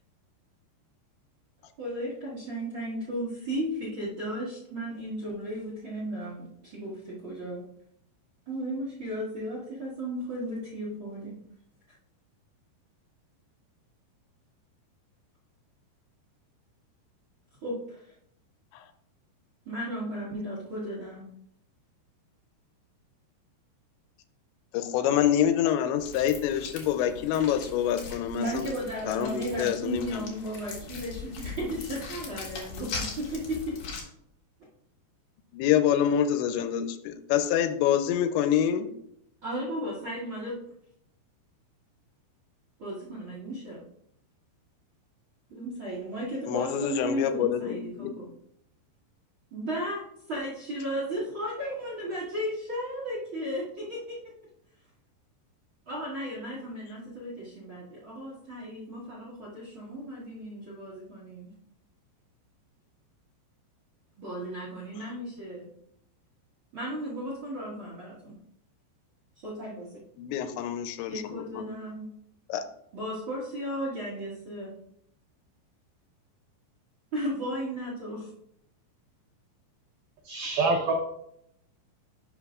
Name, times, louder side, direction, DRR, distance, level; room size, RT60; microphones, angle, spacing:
voice 1, 1.8-7.6 8.4-11.4 17.6-18.1 19.6-21.3 28.4-33.7 39.4-40.6 42.8-43.8 45.5-48.3 49.5-50.0 50.3-54.2 55.9-61.5 64.2-65.7 66.7-68.3 69.4-69.9 71.1-72.1 72.9-74.7 77.1-78.3, equal, 60° right, -7 dB, 1.3 m, -35 dB
voice 2, 24.7-28.7 29.1-30.2 35.5-38.9 46.5-48.1 70.2-71.7 72.5-72.6, left 10 dB, 85° left, 9 dB, 2.9 m, -26 dB
sound 1, 26.0-34.0, left 4 dB, 65° left, 2.0 m, -40 dB
voice 3, 80.3-80.9, right 3 dB, 85° right, 1 dB, 2.1 m, -26 dB
11.0 x 6.0 x 2.4 m, 0.74 s
omnidirectional pair, 5.2 m